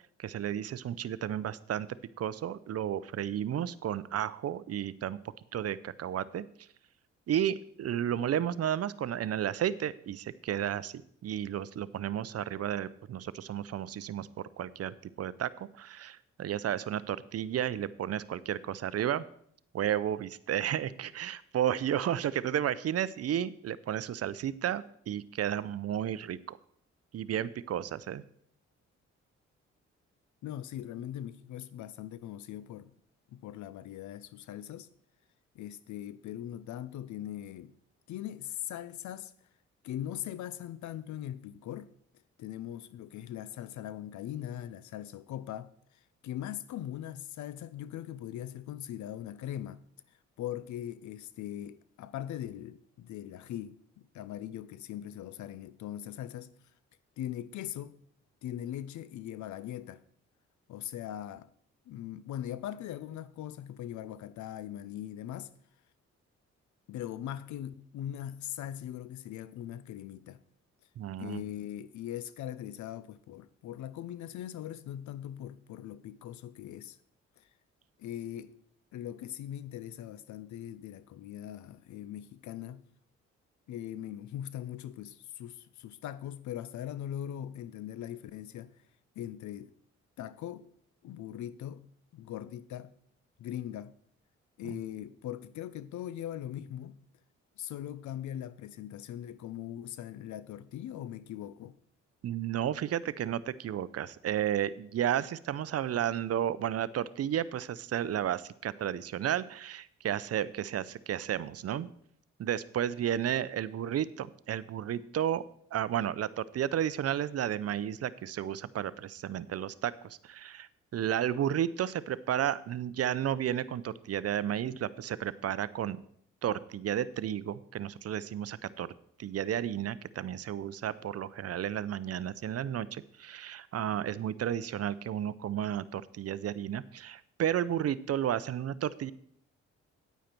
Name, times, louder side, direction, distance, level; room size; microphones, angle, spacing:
voice 1, 0.2-1.9 2.2-5.2 5.5-6.4 7.3-19.2 19.7-26.6 27.1-28.2 71.0-71.4 102.2-111.9 112.4-115.4 115.7-126.0 126.4-128.9 129.2-139.1, right 10 dB, 55° right, 0.6 m, -32 dB
voice 2, 30.4-32.9 33.3-34.9 35.5-37.7 38.1-39.3 39.8-41.9 42.4-45.7 46.2-49.8 50.4-56.5 57.2-58.0 58.4-60.0 60.7-61.5 61.9-65.5 66.9-70.4 71.2-77.0 78.0-78.6 78.9-82.8 83.7-88.7 89.2-89.7 90.2-90.7 91.0-92.9 93.4-94.0 94.6-97.0 97.6-101.8, left 11 dB, 75° left, 0.6 m, -40 dB
9.3 x 9.2 x 4.4 m
supercardioid pair, 60°, 30 cm